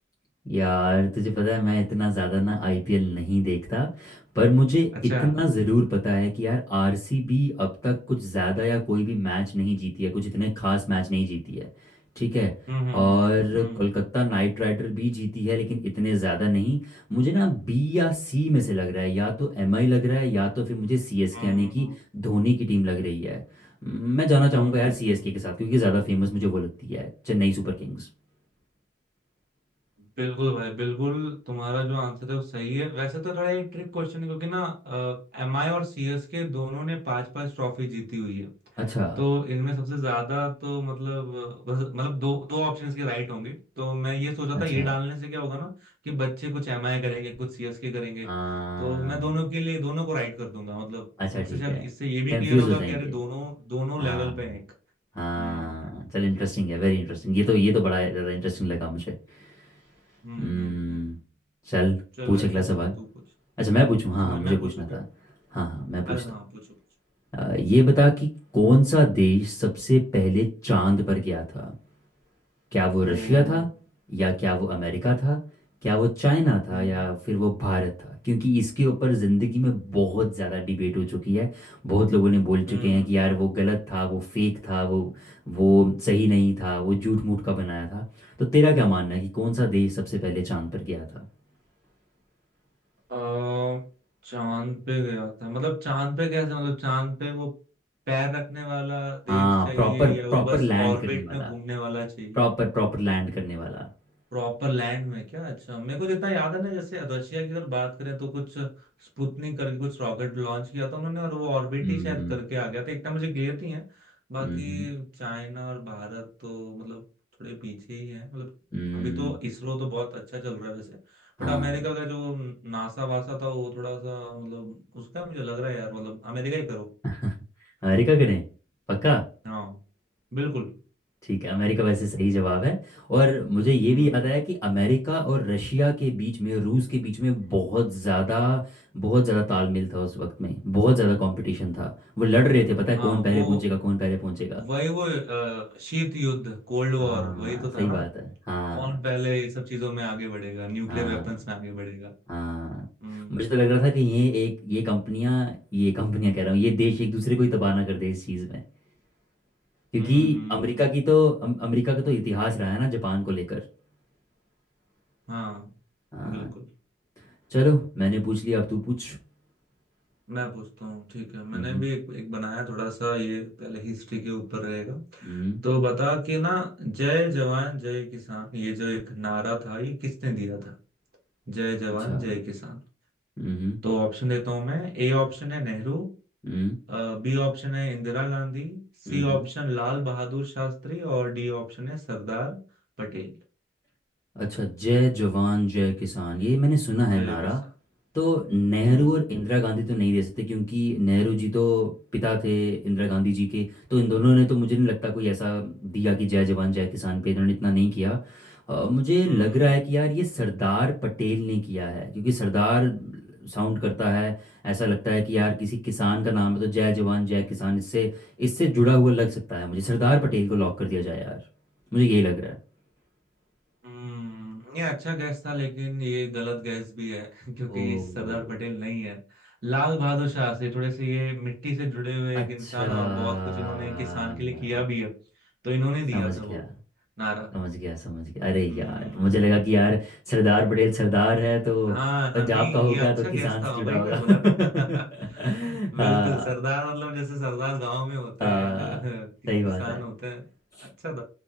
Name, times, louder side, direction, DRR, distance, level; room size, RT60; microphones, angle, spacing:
voice 1, 0.4-4.9 5.2-11.6 12.2-12.5 12.9-21.9 22.1-23.4 23.8-28.1 38.8-39.2 44.7-44.9 48.2-49.2 51.2-51.7 52.3-53.0 54.0-54.3 55.1-59.5 60.4-61.2 61.7-62.0 62.2-62.9 63.6-65.0 65.5-66.2 67.4-68.3 68.5-71.6 72.7-73.7 74.1-75.4 75.8-91.0 99.3-101.3 102.4-103.8 111.8-112.3 114.4-114.9 118.7-119.3 121.4-121.7 127.0-127.3 127.8-128.4 128.9-129.2 131.3-138.6 138.9-141.9 142.2-144.6 147.0-147.5 147.8-148.1 148.5-148.8 150.9-151.3 152.3-152.8 153.1-158.6 159.9-163.6 166.1-166.5 167.5-169.2 171.5-171.8 175.2-175.6 182.1-182.2 183.4-183.8 186.4-186.8 189.1-189.4 194.3-197.6 198.1-201.9 202.2-203.6 203.9-221.4 221.9-222.5 227.7-228.4 232.3-234.8 236.1-236.6 237.5-241.9 242.3-246.4 248.4-249.0 249.5-250.0 250.8-250.9, equal, 15° left, -3 dB, 0.8 m, -24 dB
voice 2, 12.7-13.2 13.5-13.8 21.3-21.9 24.5-25.2 30.2-38.5 39.2-48.5 48.8-54.6 55.4-55.7 60.2-61.0 62.2-63.1 64.2-65.0 66.1-66.6 73.0-73.6 76.7-77.1 82.7-83.1 93.1-93.9 94.2-97.5 98.1-102.4 104.3-108.7 109.2-113.8 114.3-117.0 117.4-118.5 118.9-121.0 121.4-126.9 129.4-129.8 130.3-130.8 133.9-134.3 142.9-143.6 144.6-148.0 148.7-152.1 153.0-153.4 160.0-160.9 165.3-165.7 166.2-166.7 170.3-180.7 181.5-182.8 183.8-186.1 186.9-192.6 193.0-193.4 197.1-197.4 198.8-199.2 209.2-209.7 223.8-235.1 235.6-236.6 237.2-237.5 238.6-239.3 241.9-245.0 245.4-249.3 249.8-250.5 250.8-251.2, equal, 50° right, 0 dB, 0.7 m, -30 dB
2.5 x 2.1 x 2.6 m, 0.35 s
head